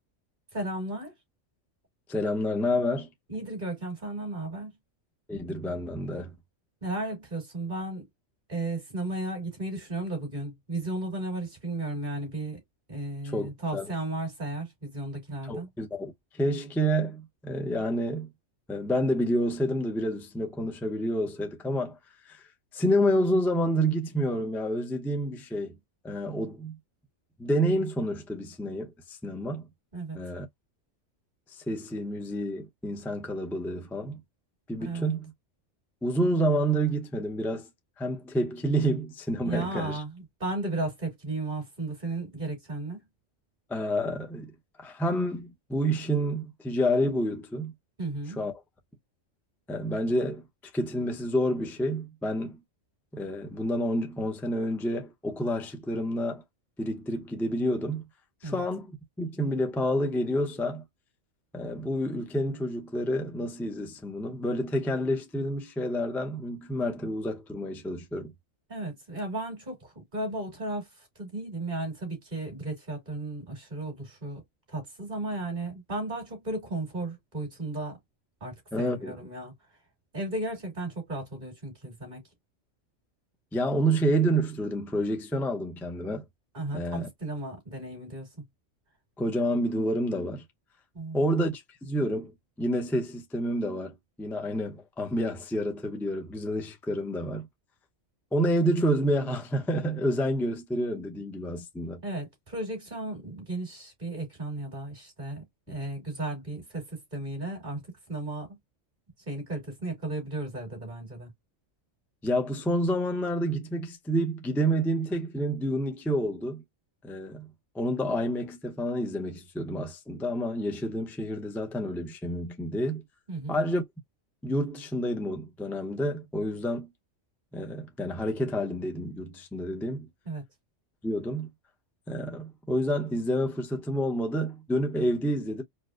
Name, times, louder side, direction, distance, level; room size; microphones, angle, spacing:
voice 1, 0.5-1.1 3.3-4.7 6.8-8.1 8.5-12.6 12.9-15.7 29.9-30.2 34.8-35.2 39.4-43.0 48.0-48.4 58.4-58.6 68.7-74.4 74.7-78.0 78.4-79.5 80.1-82.2 86.5-88.4 90.9-91.3 102.0-107.8 108.1-108.6 109.3-111.3 123.3-123.6 130.2-130.4, right 2 dB, 35° right, 2.6 m, -34 dB
voice 2, 2.1-3.1 5.3-6.3 13.3-13.9 15.5-16.1 16.4-18.3 18.7-22.0 22.3-22.5 22.7-25.8 26.0-26.8 27.4-29.7 30.1-30.5 31.5-34.2 34.7-35.3 36.0-37.7 38.0-40.0 43.7-44.5 44.8-47.7 48.4-48.6 49.7-50.4 50.7-52.6 53.1-56.4 56.8-58.0 58.4-60.8 61.5-68.3 78.7-79.2 83.5-86.2 86.7-87.1 89.2-90.4 91.1-97.5 98.3-102.0 112.2-116.6 117.0-117.5 117.7-123.0 123.5-123.8 124.4-126.9 127.5-130.1 131.0-131.5 132.1-135.6, equal, 5° left, 0.3 m, -29 dB
4.6 x 2.0 x 2.3 m
omnidirectional pair, 1.3 m